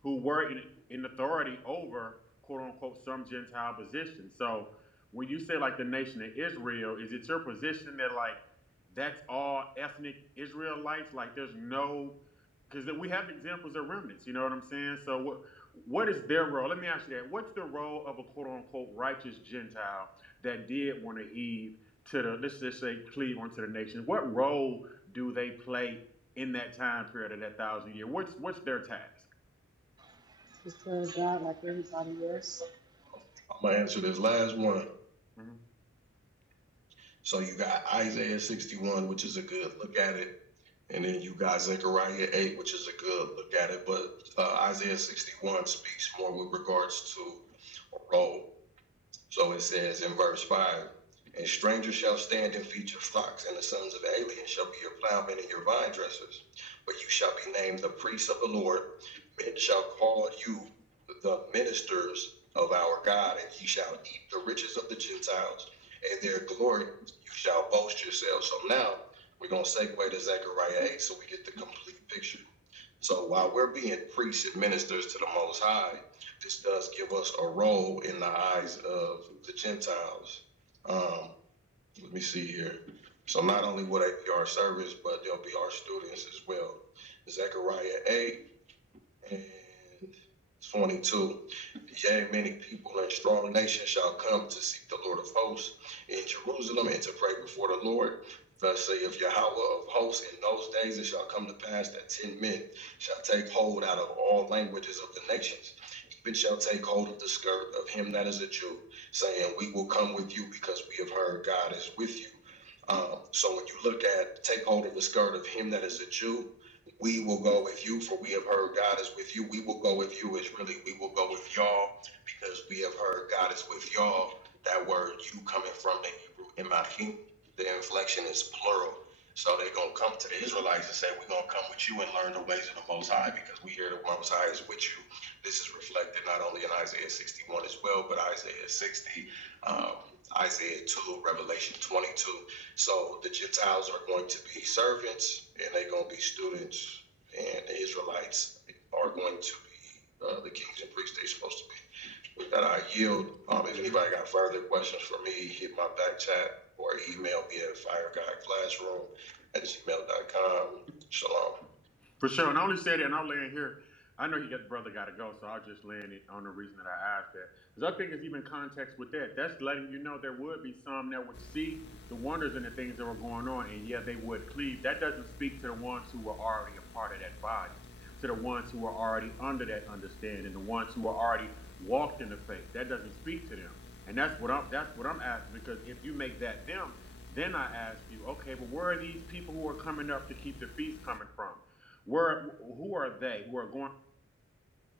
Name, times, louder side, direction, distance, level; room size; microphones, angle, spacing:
voice 1, 0.0-0.6 0.9-2.1 2.4-4.6 5.1-8.3 8.9-12.1 12.7-21.7 22.1-26.0 26.4-29.1 35.4-35.6 153.7-153.9 157.1-157.3 162.2-167.5 167.8-171.8 172.1-177.7 178.0-181.5 181.8-183.7 184.1-186.9 187.3-191.5 191.8-193.9, equal, 5° left, 2.6 m, -36 dB
voice 2, 30.0-32.8 33.0-33.4, right 2 dB, 20° right, 1.3 m, -37 dB
voice 3, 33.5-34.9 37.0-40.3 40.9-44.1 44.4-48.4 49.3-50.9 51.3-60.7 61.2-62.3 62.5-66.9 67.3-72.4 72.7-80.4 80.8-81.3 82.0-83.0 83.3-88.4 89.2-90.0 90.6-116.7 117.0-124.4 124.6-127.2 127.6-129.0 129.4-147.0 147.3-148.5 148.9-149.9 150.2-156.5 156.8-160.8 161.1-161.6, right 3 dB, 35° right, 2.4 m, -32 dB
sound 1, 171.3-191.2, left 2 dB, 55° left, 2.1 m, -50 dB
30.0 x 10.5 x 8.6 m
head